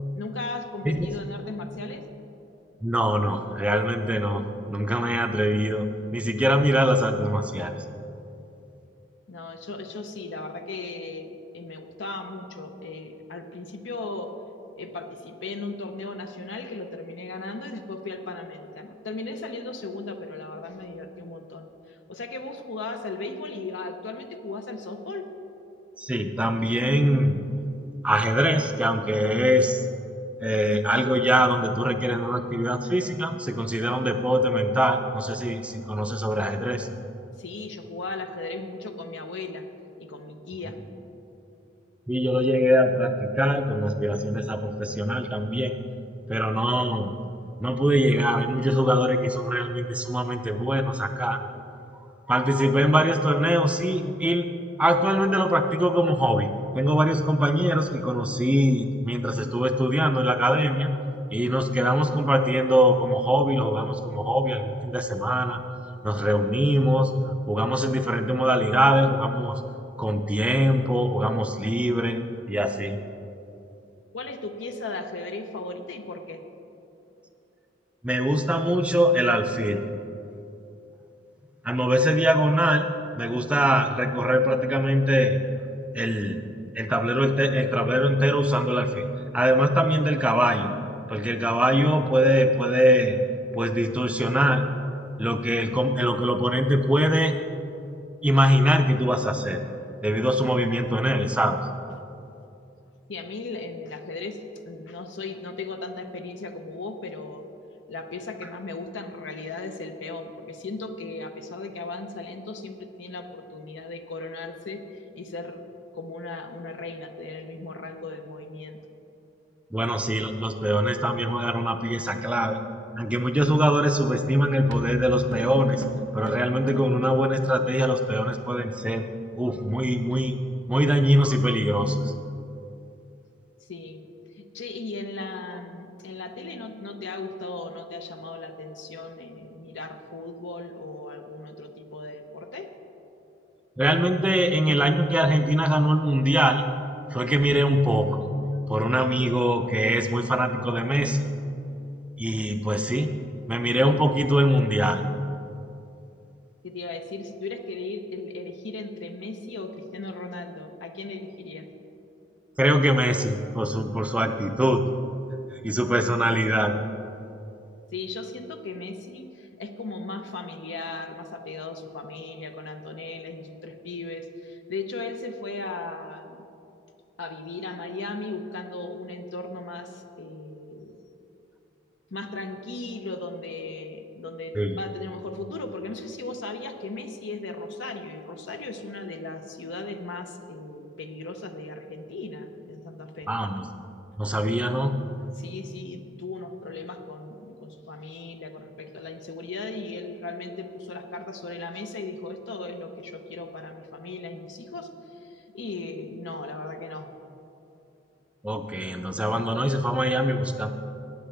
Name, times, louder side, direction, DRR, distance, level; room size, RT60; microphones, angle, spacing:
voice 1, 0.1-2.0 9.3-14.3 14.8-25.3 37.4-39.6 40.0-40.8 74.1-76.4 103.1-107.4 107.9-118.8 133.7-134.1 134.4-142.7 156.6-161.7 167.9-176.5 177.2-180.9 182.1-193.3 195.4-204.9 205.5-207.1, left 3 dB, 85° left, 7 dB, 0.8 m, -37 dB
voice 2, 2.8-4.4 4.7-7.8 26.0-27.6 28.0-29.8 30.4-36.9 42.1-45.8 46.3-47.1 47.6-51.4 52.3-54.5 54.8-56.5 56.7-60.9 61.3-65.6 66.0-67.1 67.5-69.6 70.0-72.2 72.5-73.0 78.0-79.8 81.6-82.9 83.2-85.4 85.9-86.4 86.7-89.1 89.3-90.8 91.1-93.2 93.5-94.6 95.2-97.3 98.2-99.6 100.0-101.6 119.7-122.6 123.0-125.8 126.1-129.1 129.4-130.3 130.7-132.1 143.8-146.7 147.1-148.3 148.7-151.2 152.2-153.1 153.5-155.1 162.6-164.9 165.6-166.8 184.5-184.8 193.3-193.6 194.2-195.0 208.4-210.7, equal, 5° right, 6 dB, 0.4 m, -23 dB
sound 1, 124.7-127.1, right 2 dB, 75° right, 0.6 m, -37 dB
15.0 x 9.2 x 3.4 m, 2.8 s
head